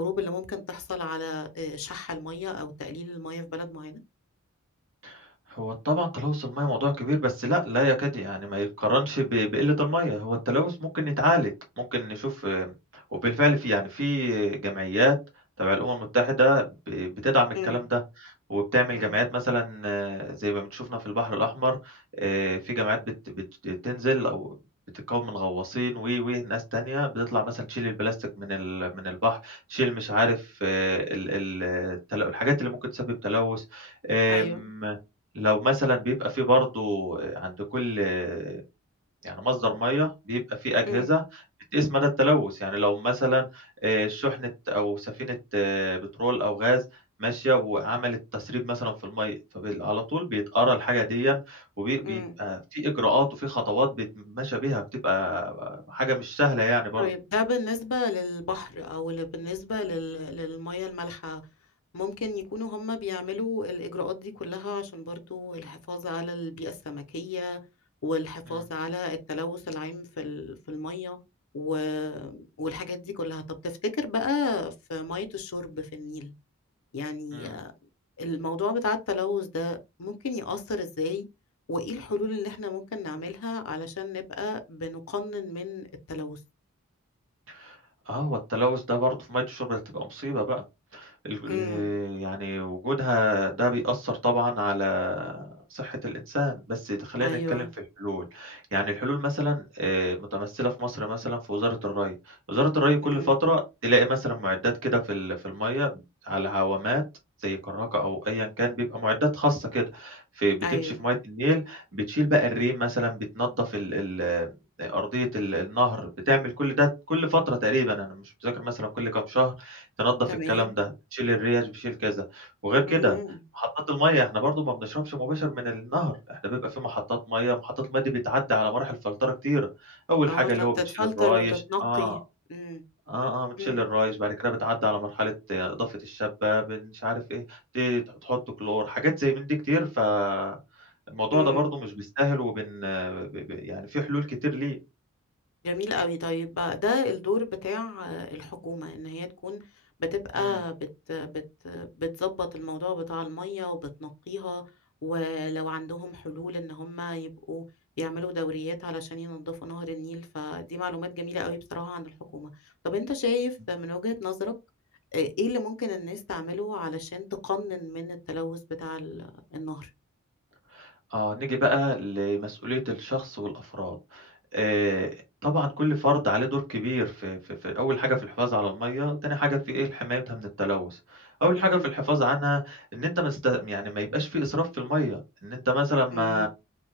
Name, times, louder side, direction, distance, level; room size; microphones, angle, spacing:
voice 1, 0.0-4.0 17.6-17.8 18.9-19.2 34.3-34.6 40.8-41.1 52.0-52.3 57.0-61.4 61.9-67.6 68.0-71.2 71.5-76.3 76.9-77.7 78.2-81.3 81.7-86.4 91.4-91.9 97.2-97.7 103.0-103.3 110.6-111.0 120.3-120.7 122.9-123.4 130.3-132.2 132.5-132.8 133.6-133.8 141.3-141.7 145.6-149.6 150.0-154.6 155.0-157.6 158.0-162.5 162.8-164.5 165.1-169.9 181.6-181.9 186.1-186.5, left 3 dB, 80° left, 0.6 m, -32 dB
voice 2, 5.5-11.5 11.8-15.1 15.6-24.5 25.1-35.0 35.3-38.6 39.2-41.2 41.7-46.8 47.2-57.1 77.3-77.6 87.5-87.7 88.1-90.6 90.9-97.7 98.0-102.1 102.5-107.0 107.4-114.5 114.8-123.2 123.5-127.0 127.3-130.7 131.2-131.5 131.8-132.1 133.1-140.5 141.1-144.8 150.3-150.6 170.7-175.1 175.4-186.5, equal, 60° right, 1.1 m, -27 dB
2.6 x 2.2 x 3.2 m
head